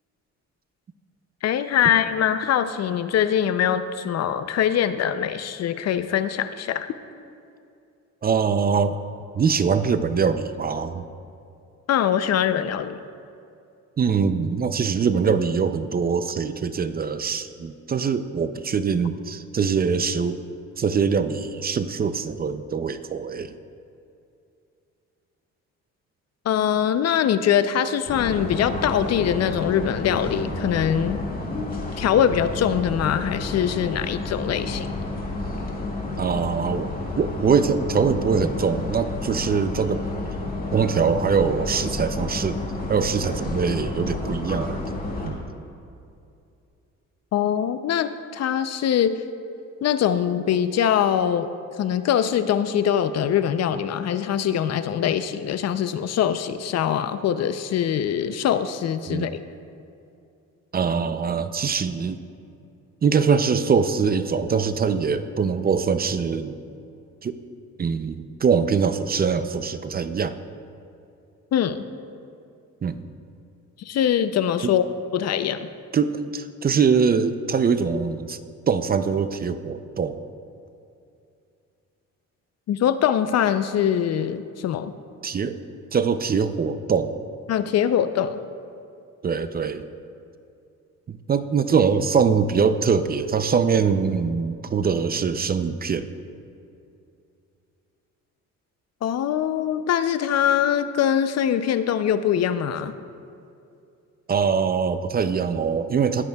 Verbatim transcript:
哎，还蛮好奇你最近有没有什么推荐的美食可以分享一下？哦，你喜欢日本料理吗？嗯，我喜欢日本料理。嗯，那其实日本料理也有很多可以推荐的食物，但是我不确定这些食物、这些料理是不是符合你的胃口诶。呃，那你觉得它是算比较道地的那种日本料理，可能调味比较重的吗？还是是哪一种类型？啊、我我也调调味不会很重，那就是它的烹调还有食材方式，还有食材种类有点不一样而已。哦，那它是那种比较可能各式东西都有的日本料理吗？还是它是有哪种类型的，像是什么寿喜烧啊，或者是寿司之类的？呃，其实应该算是寿司一种，但是它也不能够算是就嗯，跟我们平常所吃的那种寿司不太一样。嗯，嗯，是怎么说不太一样？就就是它有一种冻饭叫做铁火冻，你说冻饭是什么？铁叫做铁火冻。啊，铁火冻。对对，那那这种饭比较特别，它上面铺的是生鱼片。哦，但是它跟生鱼片冻又不一样嘛？啊、不太一样哦，因为它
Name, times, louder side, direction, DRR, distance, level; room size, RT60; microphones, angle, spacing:
voice 1, 1.4-6.9 11.9-13.0 26.5-31.2 32.0-34.9 47.3-49.2 49.8-51.5 51.8-59.4 71.5-71.8 73.9-75.7 82.7-84.9 87.5-88.4 99.0-102.9, left 9 dB, 60° left, 12 dB, 0.5 m, -23 dB
voice 2, 8.2-9.0 9.3-11.0 14.0-20.4 20.8-23.5 36.2-36.9 37.2-40.0 40.7-42.6 42.9-44.8 45.2-45.4 59.1-59.4 60.7-62.2 63.0-66.6 67.2-67.4 67.8-70.4 72.8-73.1 74.6-74.7 75.9-78.4 78.7-80.2 85.2-85.6 85.9-87.2 89.2-89.8 91.1-96.1 104.3-106.2, right 6 dB, 30° right, 11 dB, 0.5 m, -23 dB
sound 1, 28.1-45.3, left 2 dB, 30° left, 1.9 m, -30 dB
19.5 x 8.3 x 2.3 m, 2.6 s
cardioid pair, 90°, 30 cm